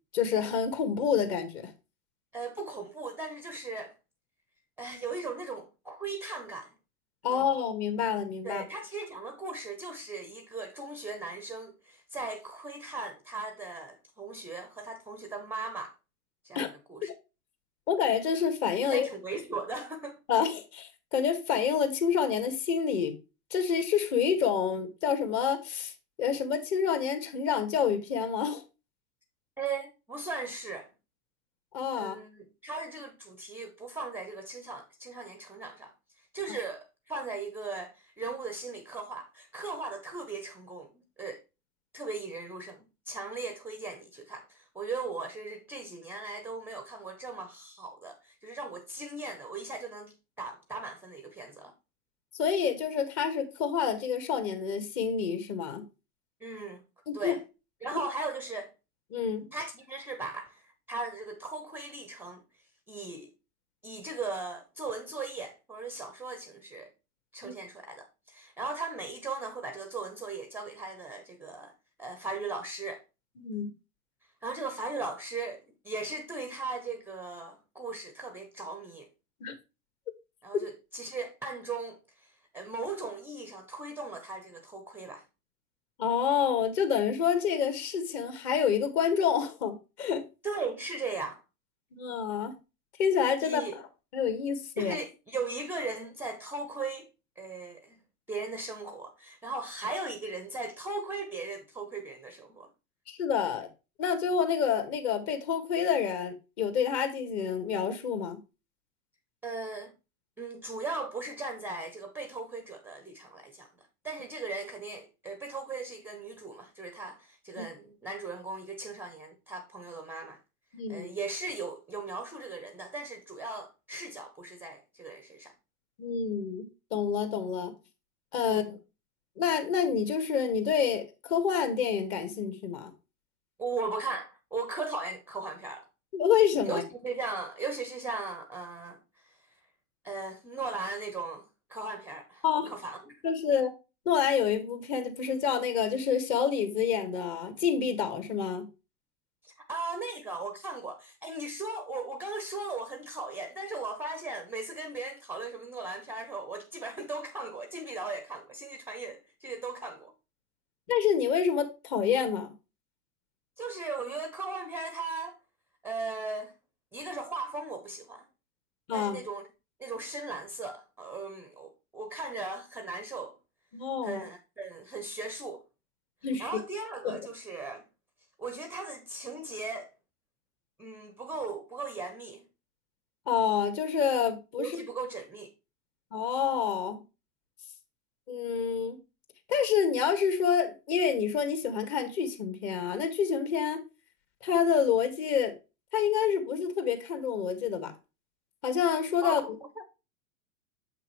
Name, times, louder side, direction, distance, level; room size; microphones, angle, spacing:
voice 1, 0.1-1.7 7.2-8.6 16.5-16.7 17.9-19.1 20.3-23.1 23.5-25.9 26.2-28.6 31.7-32.2 52.4-55.8 57.1-57.3 57.9-58.0 59.1-59.5 67.4-67.5 73.4-73.7 79.4-79.5 86.0-90.2 91.9-92.5 93.0-93.6 94.1-95.0 103.1-103.7 104.0-108.4 117.6-117.7 120.7-121.1 126.0-127.7 128.3-128.8 129.4-132.9 136.1-136.8 142.4-142.7 143.2-143.7 144.0-148.7 160.9-162.5 168.9-169.2 173.7-174.2 176.2-176.6 177.0-177.2 183.3-184.8 186.1-187.0 188.3-189.0 189.5-193.8 194.4-195.5 195.9-197.9 198.6-199.6, left 7 dB, 45° left, 1.7 m, -28 dB
voice 2, 2.3-4.0 4.8-6.7 7.2-7.5 8.4-16.0 16.4-17.1 18.8-20.2 29.6-30.9 32.0-41.4 41.9-51.7 56.4-56.8 57.1-57.4 57.8-58.7 59.5-62.4 62.9-63.3 63.8-66.9 67.3-71.7 72.0-73.0 74.4-79.1 80.4-85.3 90.4-91.4 93.4-93.8 94.8-97.1 97.4-98.0 98.3-102.7 109.4-109.9 110.4-120.4 120.9-125.5 128.4-128.6 133.6-135.9 136.6-139.4 140.0-143.2 149.4-160.1 163.6-165.4 165.8-166.5 166.9-168.3 168.9-169.5 169.8-173.4 174.0-175.6 176.4-177.9 178.4-179.9 180.8-182.5 184.6-185.5 199.2-199.4 199.8-199.9, right 3 dB, 5° right, 0.4 m, -38 dB
7.3 x 5.8 x 3.0 m
hypercardioid pair, 110°, 43 cm